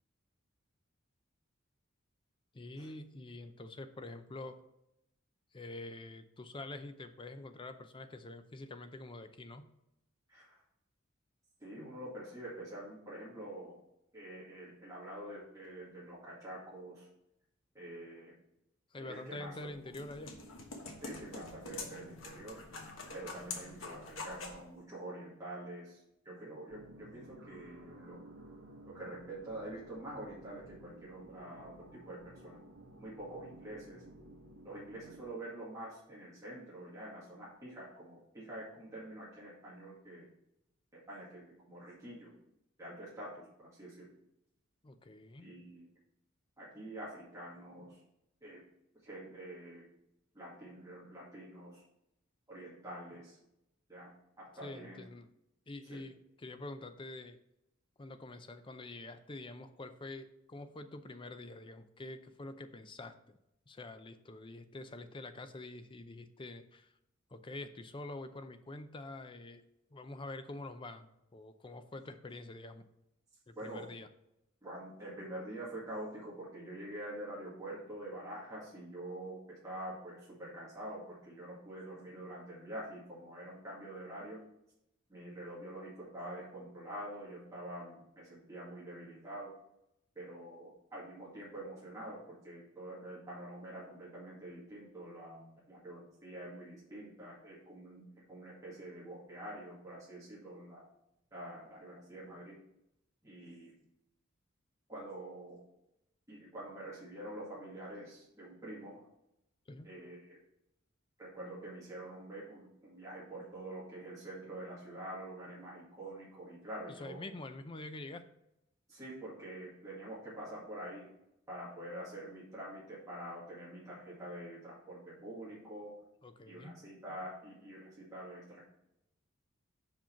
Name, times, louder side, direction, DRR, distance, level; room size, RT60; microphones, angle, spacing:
voice 1, 2.5-4.6 5.5-9.7 18.9-20.4 44.8-45.5 54.6-55.3 55.7-57.4 58.0-63.4 63.7-66.9 67.3-69.6 69.9-72.8 73.5-74.1 109.7-109.9 117.0-118.3 126.2-126.8, left 2 dB, 25° left, 9 dB, 0.5 m, -46 dB
voice 2, 10.3-10.6 11.6-13.8 14.1-17.1 17.7-18.3 19.0-19.7 21.0-22.8 23.1-26.0 26.2-28.2 28.9-32.6 33.0-34.0 34.6-40.3 40.9-42.3 42.8-44.1 45.4-45.9 46.6-48.0 48.4-48.6 49.0-49.8 50.3-51.8 52.5-53.4 53.9-54.1 54.4-55.0 55.9-56.0 73.6-73.9 74.6-84.4 85.1-89.6 90.2-98.0 98.3-100.8 101.3-102.6 103.2-103.7 104.9-105.6 106.3-109.1 109.8-110.4 111.2-117.2 118.9-121.1 121.5-125.9 126.5-128.6, right 1 dB, 15° right, -8 dB, 2.1 m, -46 dB
sound 1, 19.4-24.6, left 3 dB, 65° left, 1.3 m, -46 dB
sound 2, 26.7-35.3, right 1 dB, 75° right, 1.4 m, -55 dB
5.3 x 5.1 x 5.8 m, 0.84 s
head